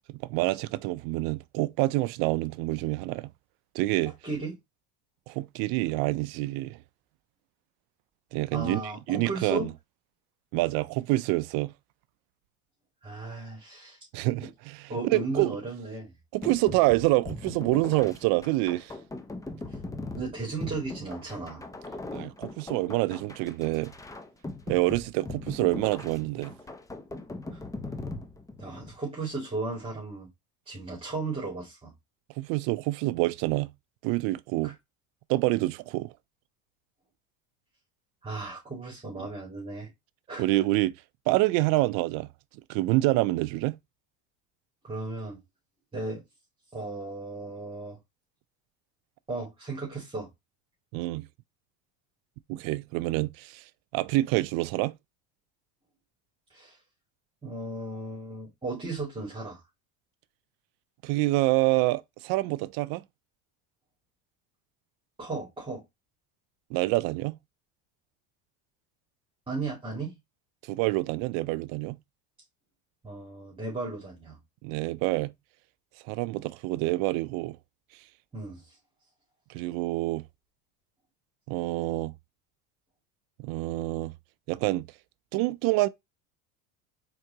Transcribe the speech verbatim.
그막 만화책 같은 거 보면은 꼭 빠짐없이 나오는 동물 중에 하나야. 되게 코끼리? 코끼리 아니지. 되게 약간 유니, 아, 코뿔소? 유니크한 맞아 코뿔소였어. 아, 어, 근데 은근 코 어렵네. 코뿔소 다 알잖아. 코뿔소 모르는 사람 없잖아. 그지? 근데 대중적이진 않잖아. 아, 코뿔소가 얼마나 대중적인데. 내가 어렸을 때 코뿔소를 얼마나 좋아했는데. 야, 코뿔소 좋아하는 사람은 지금 나 처음 들어봤어. 코뿔소 코뿔소 멋있잖아. 뿔도 있고 떠다리도 좋고. 아, 코뿔소 마음에 안 드네. 우리 우리 빠르게 하나만 더 하자. 그 문제 하나만 내줄래? 그러면, 내, 어, 어, 생각했어. 음, 오케이. 그러면은 아프리카에 주로 살아? 어, 어디서든 살아. 크기가 사람보다 작아? 커, 커. 날라다녀? 아니, 아니? 두 발로 다녀? 네 발로 다녀? 어, 네 발로 다녀. 네 발. 사람보다 크고 네 발이고 응. 그리고 어, 어, 약간 뚱뚱한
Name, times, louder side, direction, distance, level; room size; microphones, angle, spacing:
voice 1, 0.3-3.3 3.7-4.1 5.3-6.8 8.3-9.7 10.5-11.7 14.1-15.6 16.3-18.9 22.1-23.9 24.7-26.5 32.4-33.7 34.0-34.8 35.3-36.1 40.4-40.9 41.3-42.3 42.7-43.8 50.9-51.3 52.5-53.6 53.9-54.9 61.0-63.0 66.7-67.4 70.6-72.0 74.6-75.3 76.1-77.6 79.5-80.2 81.5-82.1 83.4-84.1 84.5-84.8 85.3-85.9, right 20 dB, 65° right, 0.5 m, -27 dB
voice 2, 4.2-4.5 8.5-9.7 13.0-14.0 14.4-14.5 14.9-16.1 20.1-21.6 27.5-27.6 28.6-30.3 30.7-31.9 34.6-34.7 38.2-39.9 40.3-40.6 44.8-45.4 45.9-46.2 46.7-48.0 49.3-50.3 56.5-56.8 57.4-59.6 65.2-65.8 69.5-70.2 73.0-74.4 78.3-78.8, right 3 dB, 15° right, 2.5 m, -35 dB
sound 1, 16.4-29.0, left 2 dB, 10° left, 0.6 m, -40 dB
4.5 x 3.7 x 2.8 m
supercardioid pair, 115°, 39 cm